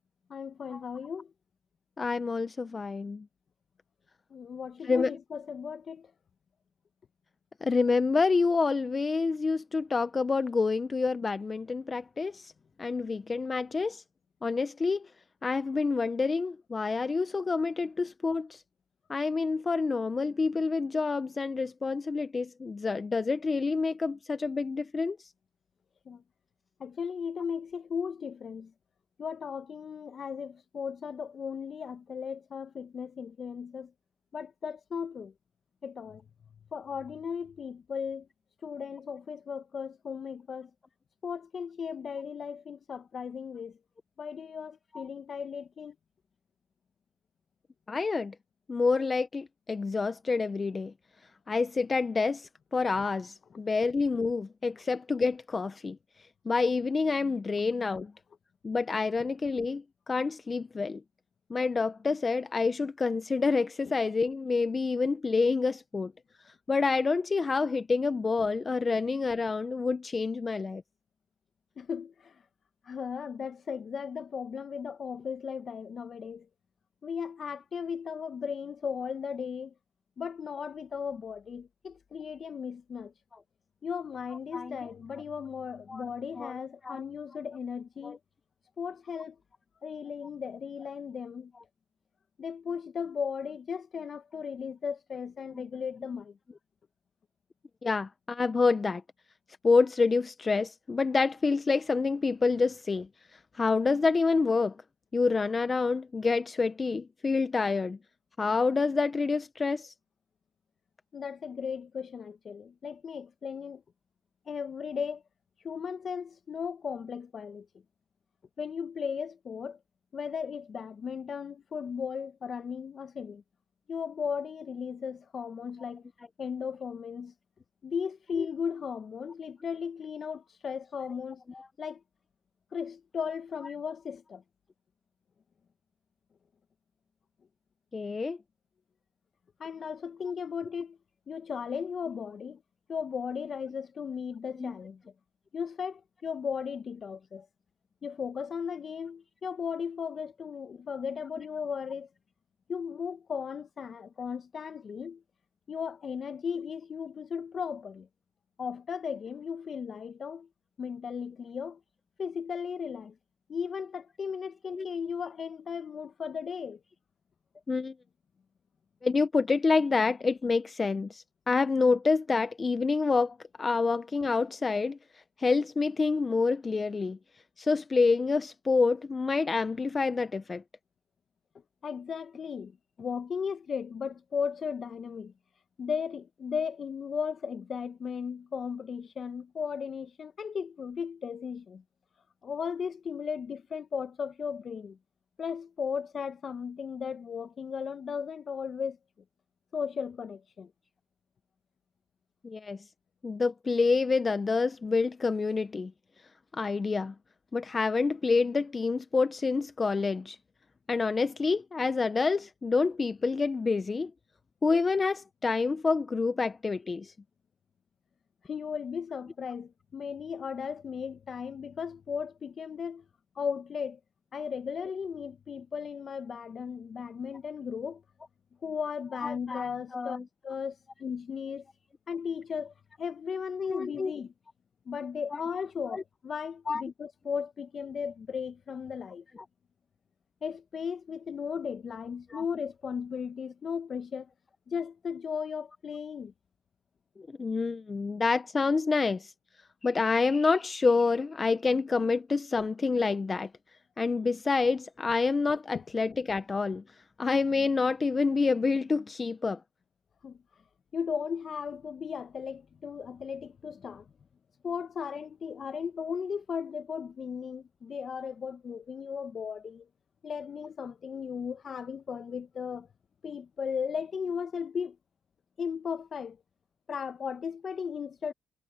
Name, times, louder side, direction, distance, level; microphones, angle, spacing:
voice 1, 0.3-1.3 4.3-6.1 26.1-26.2 26.8-28.7 29.2-33.9 34.3-35.3 35.8-36.2 36.7-38.3 38.6-40.7 41.2-43.8 44.2-45.9 71.8-72.3 72.9-76.5 77.0-79.7 80.2-83.1 83.8-88.2 88.8-89.4 89.8-91.5 92.4-96.4 111.1-113.8 114.5-115.2 115.6-117.6 118.6-119.8 120.1-123.4 123.9-126.0 126.4-127.3 127.8-131.4 131.8-132.0 132.7-134.4 139.6-141.0 141.3-142.6 142.9-145.0 145.5-147.5 148.0-152.1 152.7-155.2 155.7-158.1 158.6-160.5 160.8-161.8 162.2-163.1 163.5-166.8 181.8-185.3 185.8-191.8 192.4-195.0 195.4-199.0 199.7-200.7 218.5-223.0 223.4-224.0 224.3-228.0 228.6-230.2 230.4-231.7 232.1-232.7 233.0-234.3 234.9-239.2 240.4-244.3 244.7-246.3 260.2-260.4 260.9-264.0 264.6-269.9 270.2-272.9 273.2-275.0 275.6-276.4 276.9-278.3, left 6 dB, 50° left, 1.2 m, -36 dB
voice 2, 2.0-3.3 4.8-5.1 7.6-12.5 12.8-14.0 14.4-15.1 15.4-18.6 19.1-25.3 44.9-45.0 47.9-48.3 48.7-50.9 51.5-56.0 56.5-58.1 58.6-61.0 61.5-66.1 66.5-70.8 84.5-84.8 85.9-86.1 86.4-86.5 86.8-87.0 88.0-88.2 95.5-95.6 97.8-99.0 99.6-104.8 105.1-108.0 108.4-109.9 128.3-128.4 131.5-131.6 137.9-138.4 144.6-144.7 164.7-164.9 167.7-167.9 169.0-177.2 177.6-180.6 202.4-202.8 203.2-205.9 206.5-207.1 207.5-210.4 210.9-214.1 214.6-217.1 229.2-230.2 233.7-234.1 235.9-236.0 236.7-236.8 242.3-242.4 247.4-249.3 249.8-253.5 254.0-256.8 257.2-259.6, left 4 dB, 30° left, 0.7 m, -28 dB
cardioid pair, 90°, 0 cm